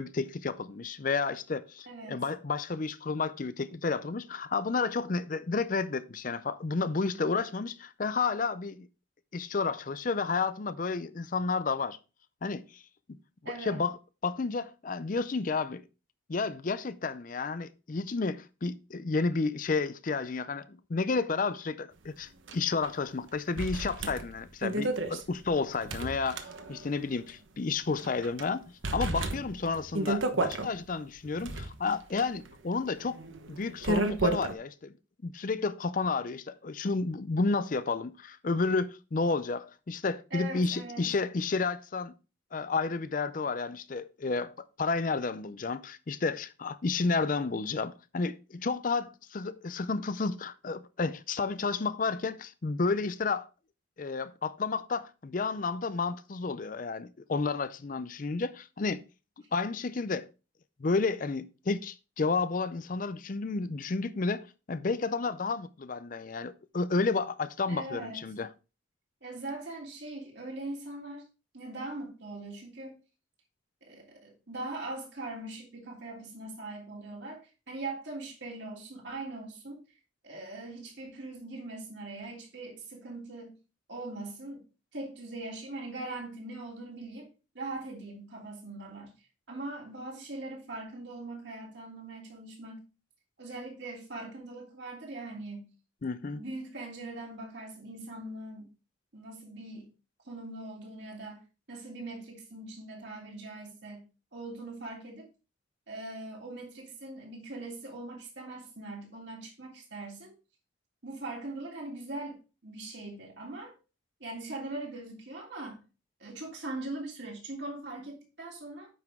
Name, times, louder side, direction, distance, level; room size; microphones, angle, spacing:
voice 1, 0.0-8.9 9.3-12.0 12.4-12.8 13.1-13.2 13.6-14.0 14.2-15.8 16.3-28.6 28.9-33.2 33.5-34.9 35.2-42.1 42.5-53.5 54.0-59.0 59.5-60.3 60.8-68.5 96.0-96.4, left 4 dB, 40° left, 0.5 m, -31 dB
voice 2, 1.8-2.2 13.4-13.8 40.3-41.1 67.7-68.2 69.2-71.3 71.5-73.0 73.8-79.8 80.2-83.5 83.9-84.6 84.9-87.3 87.5-89.1 89.5-92.8 93.4-95.7 96.3-98.7 99.1-99.9 100.2-101.4 101.7-104.0 104.3-105.3 105.9-110.3 111.0-113.7 114.2-115.8 116.2-118.9, right 2 dB, 60° right, 3.2 m, -41 dB
sound 1, 22.5-22.6 22.8-22.9 23.6-27.0 27.3-27.4 28.0-28.4 28.8-30.7 31.2-34.5, right 2 dB, 75° right, 1.1 m, -32 dB
9.1 x 5.9 x 3.6 m
head